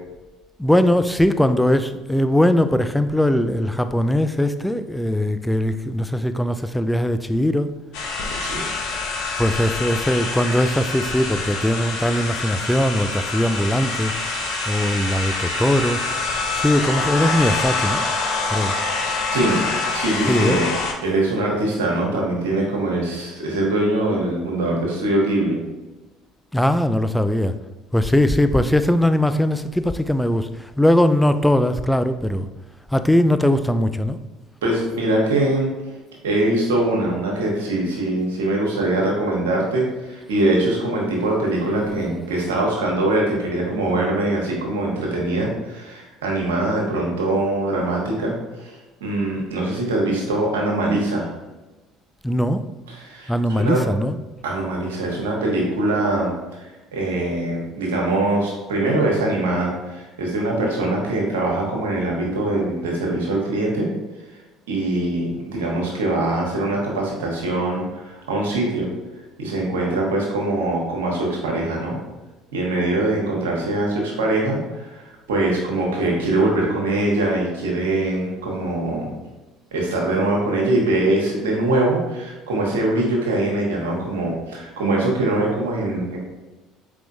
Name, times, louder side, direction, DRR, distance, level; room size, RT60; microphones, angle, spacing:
voice 1, 0.6-7.7 9.4-14.1 14.7-18.1 18.5-18.8 20.2-20.7 26.5-27.6 27.9-32.5 32.9-34.2 52.2-52.6 53.3-54.2, left 1 dB, 5° left, 10 dB, 0.3 m, -20 dB
sound 1, 7.9-20.9, left 3 dB, 70° left, 0.7 m, -26 dB
voice 2, 19.3-19.6 19.9-20.7 21.0-25.6 34.6-35.7 36.2-48.7 49.0-51.3 52.9-53.8 54.4-63.9 64.7-68.9 69.4-72.0 72.5-79.1 79.7-86.2, right 2 dB, 90° right, -2 dB, 1.1 m, -22 dB
4.3 x 3.5 x 2.6 m, 1.1 s
hypercardioid pair, 70°, 0 cm